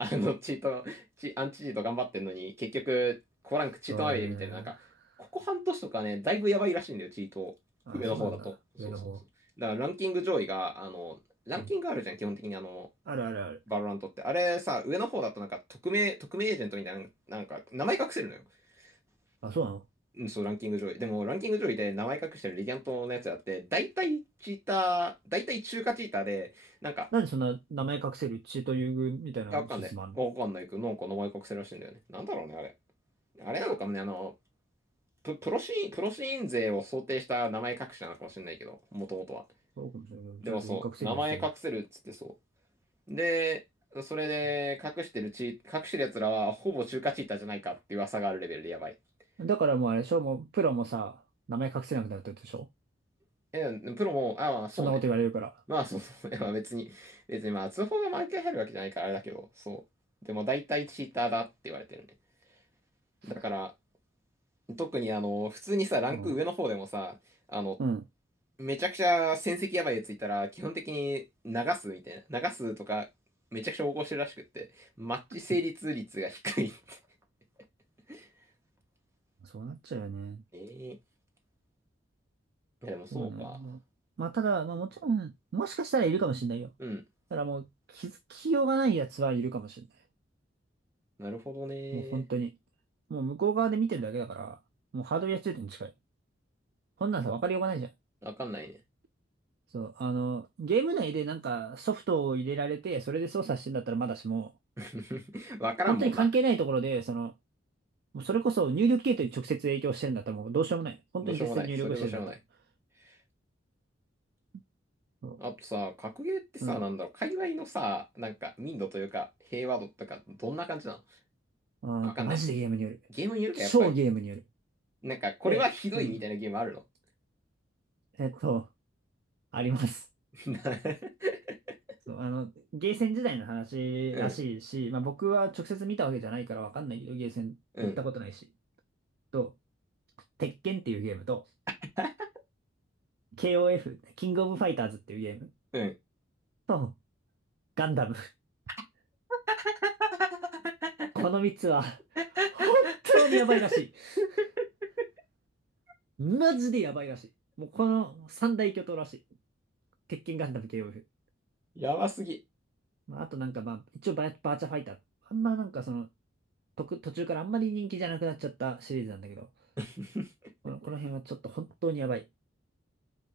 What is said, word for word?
あの、チート、チアンチチート頑張ってんのに、結局、コランクチートまみれみたいな、なんか、ここ半年とかね、だいぶやばいらしいんだよ、チート。上の方だと。上の方。だからランキング上位が、あの、ランキングあるじゃん、基本的にあの、あるあるある。バロラントって。あれさ、上の方だとなんか、匿名、匿名エージェントみたいな、なんか、名前隠せるのよ。あ、そうなの？うん、そう、ランキング上位。でも、ランキング上位で名前隠してるリギャントのやつやって、大体チーター、大体中華チーターで、なんか。なんでそんな名前隠せるチート優遇みたいなのがあるの？わかんないけど、なんか名前隠せるらしいんだよね。なんだろうね、あれ。あれなのかもね、あの、プ, プロシーン、プロシーン勢を想定した名前隠しなのかもしれないけど、もともとは。そうかもしれない。でもそう、名前隠せるっつってそう。で、それで隠してるチー、隠してる奴らはほぼ中華チーターじゃないかって噂があるレベルでやばい。だからもうあれでしょ、もうプロもさ、名前隠せなくなるってことでしょ？え、プロも、あ、まあそう、ね。そんなこと言われるから。まあそうそう。まあ別に、別にまあ通報が毎回入るわけじゃないからあれだけど、そう。でも大体チーターだって言われてるね。だから、特にあの、普通にさ、ランク上の方でもさ、うん、あの、うん、めちゃくちゃ戦績やばいやついたら、基本的に流すみたいな。流すとか、めちゃくちゃ横行してるらしくって、マッチ成立率が低いって。そうなっちゃうよね。ええー。でもそうか。うん、まあただ、まあもちろん、もしかしたらいるかもしれないよ。うん。ただもう、気づきようがないやつはいるかもしれない。なるほどね。もう本当に。もう向こう側で見てるだけだから、もうハードルやっちゃうに近い。こんなんさ、分かりようがないじゃん。分かんないね。そう、あの、ゲーム内でなんかソフトを入れられて、それで操作してんだったらまだしも、分からんもん。本当に関係ないところで、その、もうそれこそ入力系統に直接影響してるんだったらもうどうしようもない。本当に実際入力してるんだったら。あとさ、格ゲーってさ、うん、なんだろう、界隈のさ、なんか民度というか、平和度とか、どんな感じなの？わかんない。マジでゲームによる。ゲームによるかやっぱり。超ゲームによる。なんか、これはひどいみたいなゲームあるの？えっと、あります。そうあの、ゲーセン時代の話らしいし、うん、まあ僕は直接見たわけじゃないからわかんないけど、ゲーセン行ったことないし。うん、と、鉄拳っていうゲームと、ケーオーエフ、キングオブファイターズっていうゲーム。うん。と、ガンダム。このみっつは、本当にやばいらしい。マジでやばいらしい。もうこの三大巨頭らしい。鉄拳ガンダム ケーオーエフ。やばすぎ。まあ、あとなんかまあ、一応バーチャファイター。あんまなんかその、途中からあんまり人気じゃなくなっちゃったシリーズなんだけど、この、この辺はちょっと本当にやばい。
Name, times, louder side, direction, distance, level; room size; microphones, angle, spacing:
voice 1, 0.0-3.2 3.4-4.7 5.2-7.5 7.9-8.5 8.8-8.9 9.6-11.2 11.5-12.9 13.7-18.4 20.2-27.1 29.5-32.7 33.4-34.3 35.2-39.4 40.4-42.3 43.1-43.6 43.9-48.9 53.5-55.0 55.7-59.8 60.2-62.0 63.3-63.7 64.8-67.2 67.5-67.8 68.6-73.1 73.5-77.0 78.1-78.2 80.5-81.0 82.8-83.6 86.8-87.0 91.2-92.2 98.2-98.8 104.8-106.3 111.2-112.3 115.4-121.0 122.0-122.4 123.1-123.9 125.0-126.8 130.4-131.6 134.1-134.3 137.7-138.0 142.0-142.3 145.7-145.9 149.5-151.3 152.2-153.8 154.2-154.7 161.8-162.4 169.8-170.3, equal, 15° right, 0.8 m, -33 dB
voice 2, 3.9-4.6 7.9-8.3 8.8-9.2 11.6-11.7 13.1-13.6 19.4-19.8 27.1-30.1 39.8-41.4 49.4-51.2 51.5-52.7 54.7-55.5 63.2-63.3 66.1-66.3 67.8-68.0 79.4-80.4 83.1-83.8 84.2-86.7 87.3-89.9 91.9-92.5 93.1-94.6 94.9-95.9 97.0-97.9 99.7-104.5 105.9-107.3 108.1-112.2 115.2-115.4 116.6-116.8 121.8-123.0 123.5-124.4 125.5-125.6 125.9-126.1 128.2-128.7 129.5-130.0 132.1-137.6 138.0-138.5 139.3-139.5 140.4-141.4 143.4-145.5 146.7-146.9 147.8-148.3 151.2-152.0 152.5-154.1 156.2-157.3 157.6-159.2 160.1-161.0 163.1-165.0 165.3-166.1 166.8-169.5 170.6-172.2, right 5 dB, 55° right, 0.3 m, -30 dB
4.7 x 2.5 x 2.5 m
head